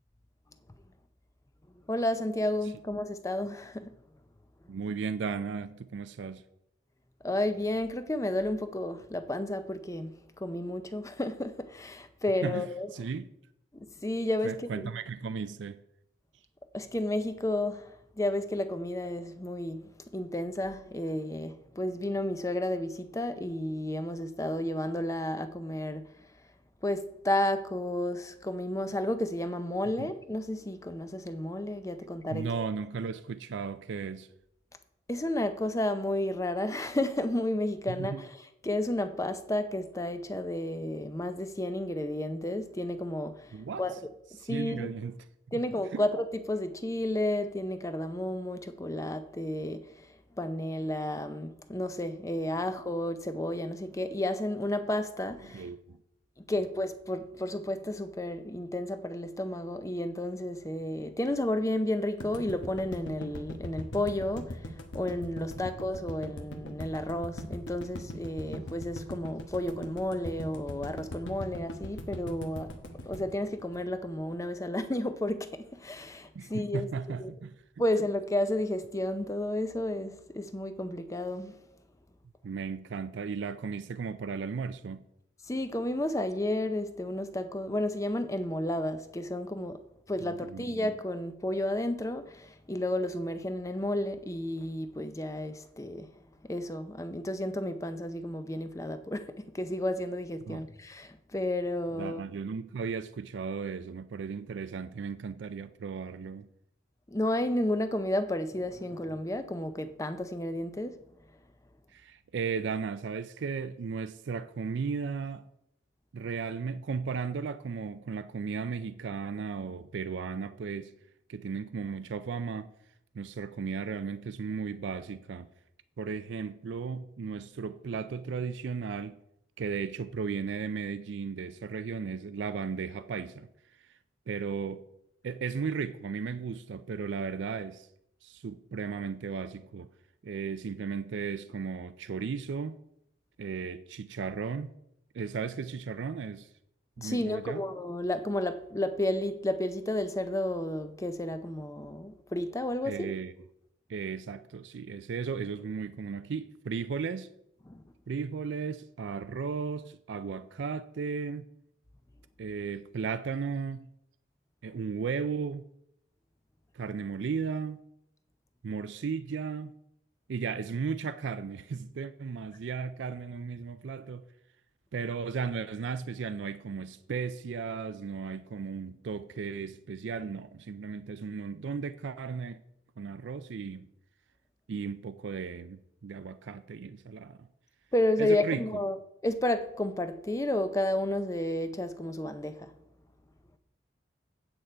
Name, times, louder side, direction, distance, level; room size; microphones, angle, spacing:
voice 1, 1.9-3.9 7.2-12.9 14.0-14.9 16.7-26.0 26.8-32.6 35.1-38.4 38.6-43.9 44.5-44.9 45.5-50.1 50.4-55.6 56.5-76.9 77.2-77.3 77.8-81.6 85.4-89.8 90.1-96.1 96.4-102.2 107.1-111.0 147.0-153.1 157.7-157.8 187.9-189.0 189.2-192.7, left 1 dB, 15° left, 0.5 m, -32 dB
voice 2, 4.7-6.4 12.4-13.3 14.4-15.8 30.0-30.1 32.3-34.3 37.9-38.2 43.5-43.8 44.4-45.2 45.5-45.6 45.9-46.1 55.5-56.0 65.6-65.7 76.4-77.6 82.4-85.1 90.2-90.8 100.5-100.6 101.9-106.5 111.9-115.5 116.1-120.9 121.3-122.7 123.1-125.5 126.0-129.2 129.6-133.5 133.8-133.9 134.3-134.8 135.2-137.9 138.2-139.9 140.2-142.8 143.4-144.8 145.1-146.5 147.0-147.6 152.9-153.3 153.9-157.3 158.1-161.5 162.4-163.9 164.6-165.6 166.7-167.8 168.6-169.7 170.3-174.2 174.9-182.6 183.0-183.9 184.7-187.5 188.2-188.8, right 5 dB, 75° right, 0.4 m, -35 dB
sound 1, 62.2-74.4, left 1 dB, 90° left, 1.2 m, -40 dB
8.7 x 8.2 x 4.4 m
head